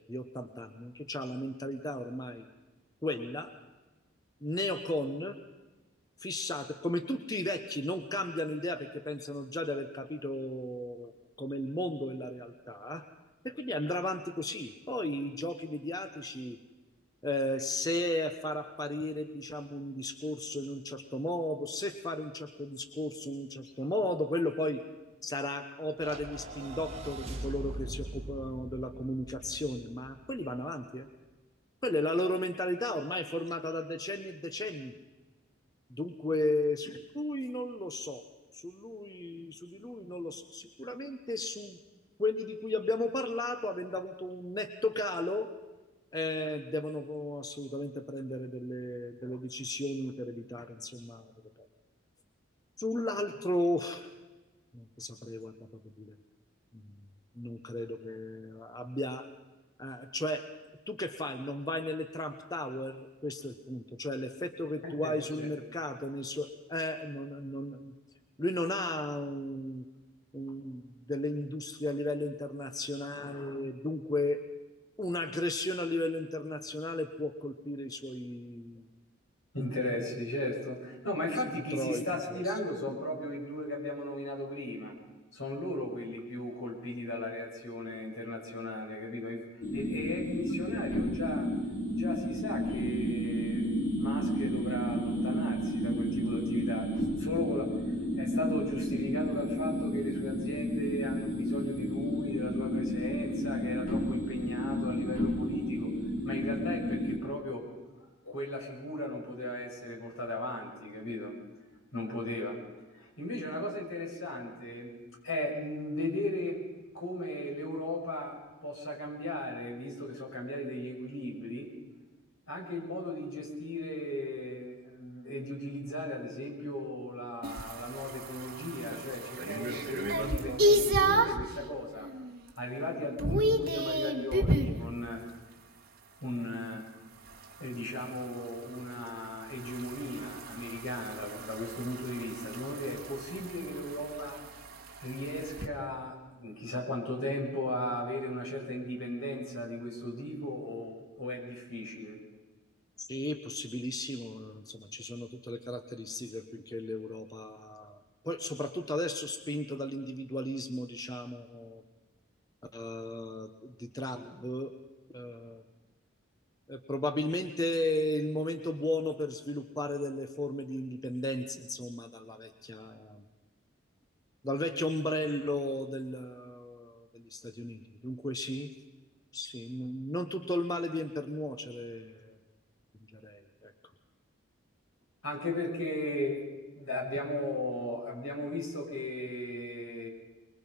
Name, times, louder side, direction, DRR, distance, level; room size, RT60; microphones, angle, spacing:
voice 1, 0.1-2.5 3.0-3.5 4.4-5.4 6.2-11.1 11.4-13.0 13.4-16.6 17.2-24.8 25.2-31.1 31.8-34.9 35.9-38.2 38.5-41.8 42.2-45.5 46.1-51.3 52.8-54.1 54.7-55.5 56.0-56.2 56.7-56.9 57.3-59.3 59.8-60.5 60.9-67.9 68.4-69.8 70.3-74.4 75.0-78.9 81.5-82.0 82.3-82.4 153.0-158.0 158.2-161.8 162.7-164.7 165.1-165.6 166.7-173.2 174.4-178.7 179.3-182.4 183.1-183.7, left 1 dB, 20° left, 8 dB, 1.0 m, -35 dB
sound 1, 26.0-30.4, right 1 dB, 30° right, 1.9 m, -41 dB
voice 2, 64.8-65.5 79.5-84.9 85.3-89.4 89.7-91.5 91.9-93.7 94.0-96.9 97.2-97.7 98.2-105.9 106.2-107.6 108.2-111.3 111.9-112.6 113.0-114.9 115.2-116.7 116.9-121.7 122.5-132.1 132.6-135.2 136.2-136.8 137.6-144.4 145.0-152.2 185.2-186.4 186.7-190.1, left 1 dB, 90° left, 1 dB, 6.6 m, -36 dB
sound 2, 89.6-107.2, equal, 40° left, 6.5 m, -32 dB
sound 3, 127.4-131.5 132.0-132.4 132.7-134.8 137.3-145.7, right 1 dB, 50° right, 1.9 m, -32 dB
24.5 x 22.0 x 5.6 m, 1.2 s
head